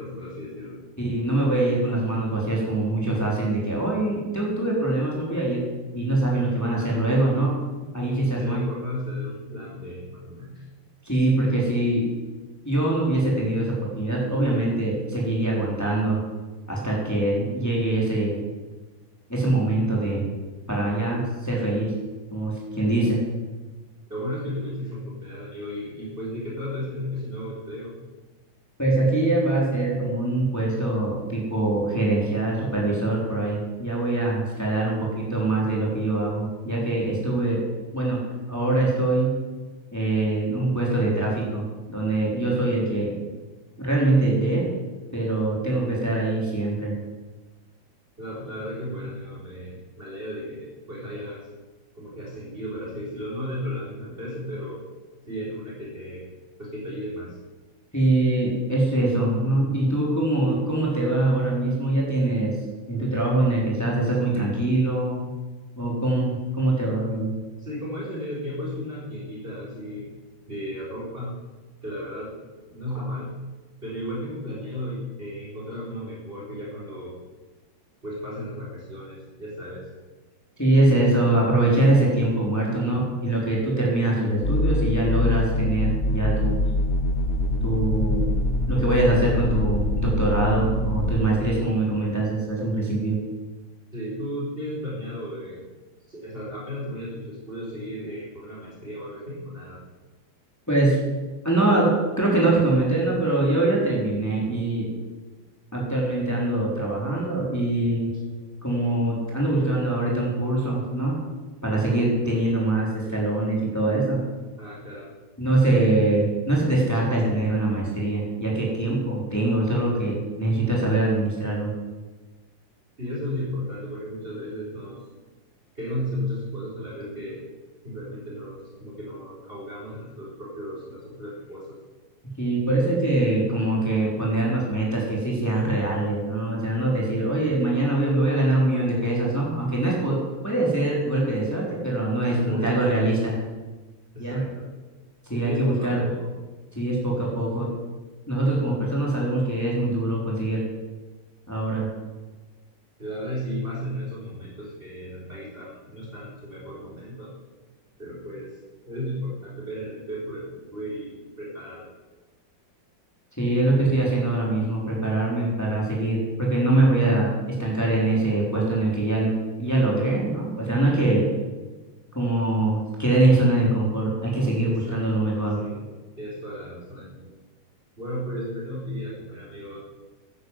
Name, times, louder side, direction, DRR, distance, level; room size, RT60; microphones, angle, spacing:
voice 1, 0.0-0.8 8.4-10.7 24.1-28.0 48.2-51.5 51.9-54.8 55.3-56.2 56.6-57.4 67.6-70.1 70.5-71.4 71.8-72.4 72.6-73.4 73.8-77.2 78.0-79.9 93.9-95.7 96.1-99.8 114.6-115.1 123.0-125.2 125.7-127.4 127.8-131.8 142.3-143.1 144.1-144.7 145.3-146.3 153.0-157.3 158.0-158.5 158.9-161.9 174.7-175.3 175.6-177.4 178.0-179.8, equal, 25° right, -5 dB, 4.0 m, -34 dB
voice 2, 1.0-5.6 5.9-7.6 7.9-8.6 11.0-12.1 12.6-16.2 16.7-18.4 19.3-20.3 20.7-21.9 22.3-23.2 28.8-37.6 37.9-38.2 38.5-39.5 39.9-41.6 41.9-43.2 43.8-44.7 45.1-46.9 57.9-62.6 62.9-65.3 65.8-67.3 80.6-86.6 87.6-88.3 88.7-93.2 100.7-101.1 101.4-104.9 105.7-108.1 108.6-111.2 111.6-114.3 115.4-121.7 132.4-140.2 140.4-143.3 144.2-144.4 145.3-146.1 146.8-147.7 148.3-150.7 151.5-151.9 163.4-171.3 172.1-175.6, right 2 dB, 10° left, -4 dB, 3.6 m, -23 dB
sound 1, 84.4-91.3, left 1 dB, 35° left, 1.5 m, -24 dB
12.0 x 10.5 x 7.8 m, 1.2 s
omnidirectional pair, 2.2 m